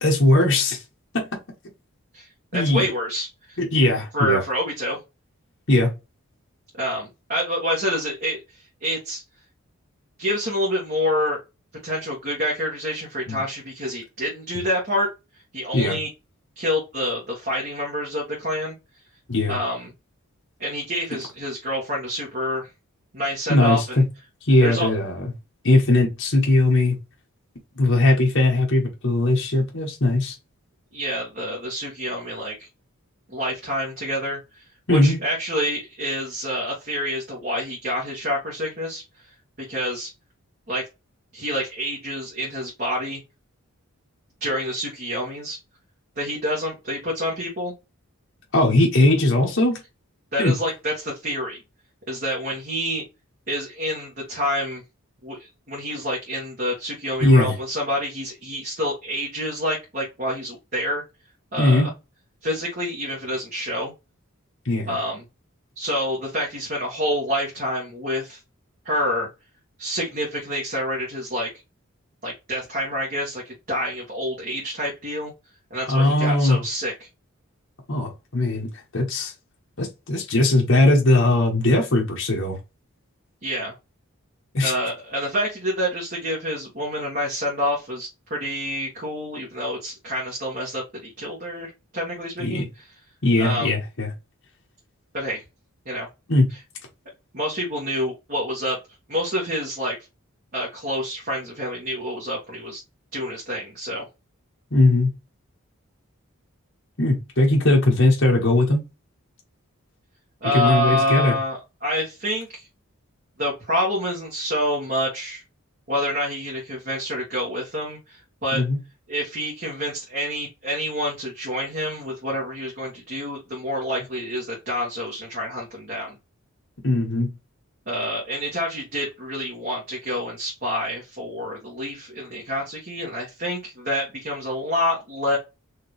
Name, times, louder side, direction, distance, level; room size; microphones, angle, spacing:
voice 1, 0.0-0.8 1.1-1.3 2.5-2.8 3.6-4.4 5.7-5.9 13.3-13.4 15.7-16.0 19.3-19.6 23.5-24.0 24.4-25.3 25.6-26.9 27.8-30.4 34.9-35.2 48.5-49.8 50.4-50.5 57.2-57.5 61.6-61.9 64.6-64.9 75.9-76.6 77.9-78.7 78.9-79.3 79.8-82.6 84.5-84.7 92.4-92.7 93.2-94.1 96.3-96.5 104.7-105.1 107.0-108.8 110.5-111.3 118.5-118.8 126.8-127.3, left 2 dB, 60° left, 1.3 m, -19 dB
voice 2, 2.5-3.6 4.1-5.0 6.8-8.4 8.8-9.2 10.2-11.4 11.8-15.1 15.5-16.1 16.6-18.7 19.5-19.9 20.6-22.7 23.1-24.0 24.6-24.9 30.9-32.7 33.3-34.4 34.9-39.0 39.7-40.1 40.7-40.9 41.3-43.2 44.4-45.6 46.2-47.7 50.3-51.6 52.1-53.0 53.5-54.8 55.2-61.0 61.5-61.9 62.4-63.9 64.9-65.2 65.8-68.4 68.8-69.3 69.8-71.5 72.2-75.3 75.7-76.9 83.4-83.7 84.6-92.6 93.4-93.7 95.1-95.4 95.8-96.1 97.3-98.8 99.1-100.0 100.5-102.8 103.1-104.0 110.4-112.6 113.4-115.4 115.9-118.6 119.1-126.1 127.9-135.4, equal, 40° right, 1.4 m, -27 dB
4.9 x 2.9 x 3.0 m
head